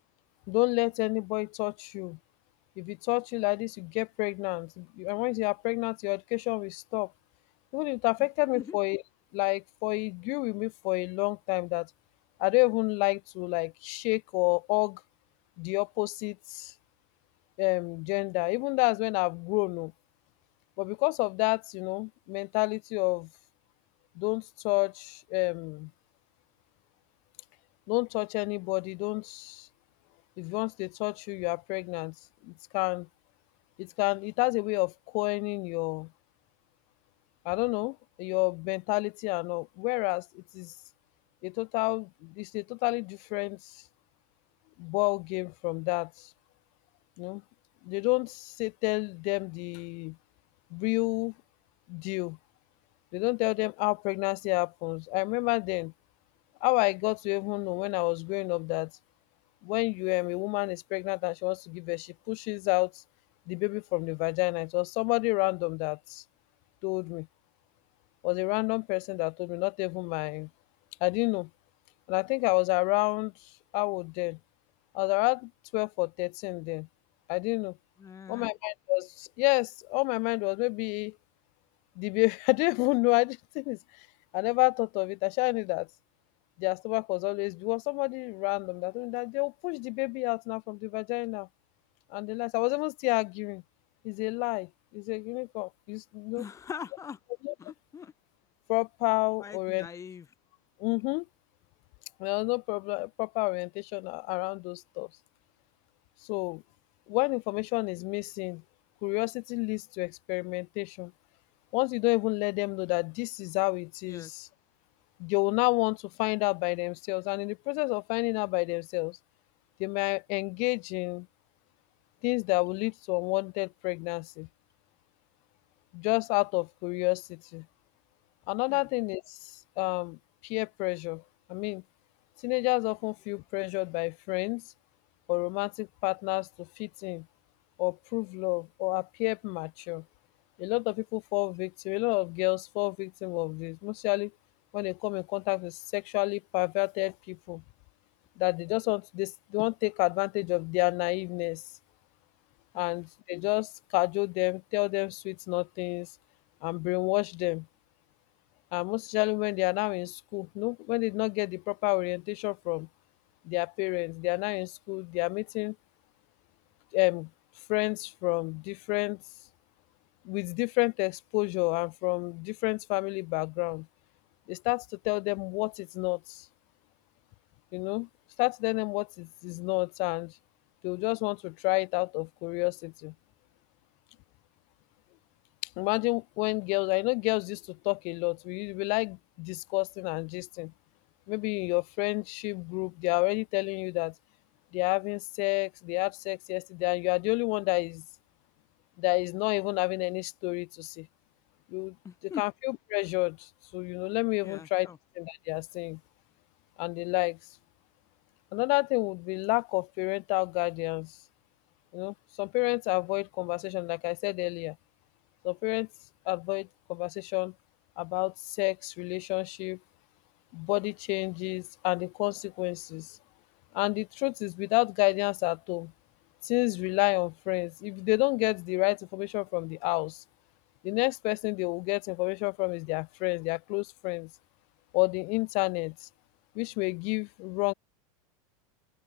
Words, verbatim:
Don't let anybody touch you. If e touch you like dis, you get pregnant, and once you are pregnant, your education will stop. Even it affected me for a like for e grew with me for a long time, that I don't even like to like shake or hug the opposite um gender. Even that's when I've grown oh. But because of that, you know, mentality of don't touch um don't touch anybody, don't, if once they touch you, you are pregnant, it can it can it has a way of coining your, I don't know, your mentality and all. Whereas it is a total it's a totally different ball game from that. You know, they don't say tell them the real deal. They don't tell them how pregnancy happens. I remember then how I got to even know when I was growing up that when you um, a woman is pregnant and she wants to give birth, she pushes out the baby from the vagina. It was somebody random that told me. It was a random person that told me, not even my, I didn't know. And I think I was around, how old then? I was around twelve or thirteen then. I didn't know. All my Mm. mind was, yes, all my mind was maybe the baby. I didn't even know. I didn't think this. I never thought of it. I sure knew that their stomach was always, because somebody random that told me that they'll push the baby out now from the vagina. And the lies, I was even still arguing. It's a lie. It's a unicorn. It's no proper Quite orient. naive. Mm-hmm. There was no proper proper orientation a- around those stuffs. So when information is missing, curiosity leads to experimentation. Once you don't even let them know that this is how it Yes. is, they will now want to find out by themselves. And in the process of finding out by themselves, they might engage in things that will lead to unwanted pregnancy just out of curiosity. Another Hmm. thing is um, peer pressure. I mean, teenagers often feel pressured by friends or romantic partners to fit in or prove love or appear mature. A lot of people fall victim, a lot of girls fall victim of this, mostly when they come in contact with sexually perverted people, that they just want to, they, s- they want to take advantage of their naiveness, and they just cajole them, tell them sweet nothings, and brainwash them. And most especially when they are now in school, no, when they did not get the proper orientation from their parents, they are now in school, they are meeting um friends from different, with different exposure and from different family background. They start to tell them what it's not, you know, start to tell them what it is not, and they'll just want to try it out of curiosity. Imagine when girls, I know girls used to talk a lot, we, we like discussing and gisting. Maybe in your friendship group they are already telling you that they're having sex, they had sex yesterday, and you are the only one that is that is not even having any story to say. You, they can feel pressured to, you know, let me even Yeah, try sure. this thing that they are saying, and the likes. Another thing would be lack of parental guardians. You know, some parents avoid conversation, like I said earlier. Some parents avoid conversation about sex, relationship, body changes, and the consequences. And the truth is, without guidance at home, teens rely on friends. If they don't get the right information from the house, the next person they will get information from is their friends, their close friends, or the internet, which may give wrong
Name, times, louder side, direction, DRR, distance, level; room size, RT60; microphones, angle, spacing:
voice 1, 0.5-2.2 2.8-7.1 7.7-9.0 9.3-11.9 12.4-15.0 15.6-16.7 17.6-19.9 20.8-23.3 24.2-25.9 27.9-29.7 30.4-32.1 32.4-33.1 33.8-36.1 37.4-40.7 41.4-43.8 44.8-46.3 47.2-47.4 47.8-50.2 50.7-51.3 51.9-52.4 53.1-55.9 56.6-58.9 59.6-63.0 63.5-66.2 66.8-67.3 68.2-70.5 71.0-71.5 72.1-73.3 73.7-74.4 74.9-76.9 77.3-77.7 78.3-81.1 82.0-84.1 84.3-85.9 86.6-91.5 92.1-93.6 94.0-96.4 97.4-97.5 98.7-99.9 100.8-101.2 102.2-105.1 106.3-106.6 107.1-108.6 109.0-111.1 111.7-114.5 115.2-119.2 119.8-121.3 122.2-124.5 125.9-127.6 128.5-130.2 130.4-131.2 131.5-131.8 132.4-134.6 135.3-137.2 137.8-140.0 140.6-144.3 144.7-147.6 148.4-151.6 152.7-156.1 156.6-157.7 158.7-162.9 163.4-165.7 166.9-167.3 167.7-169.2 170.2-173.9 174.5-176.5 177.7-178.1 178.4-180.3 180.8-183.1 185.8-190.7 191.3-194.1 194.7-198.0 199.0-201.1 201.7-201.9 202.2-204.9 205.2-206.0 206.8-207.4 208.5-211.2 211.9-214.8 215.4-215.9 216.3-217.5 218.0-219.8 220.5-223.2 223.7-225.9 226.4-230.2 230.8-234.3 234.9-236.1 236.6-237.7, left 31 dB, 40° left, 2.4 m, -29 dB
voice 2, 78.0-78.5 96.4-97.2 97.6-98.1 99.4-100.3 114.1-114.3 128.7-128.9 152.7-152.8 202.0-202.5 204.4-205.0, left 7 dB, 15° left, 6.0 m, -42 dB
open air
supercardioid pair, 165°, 18 cm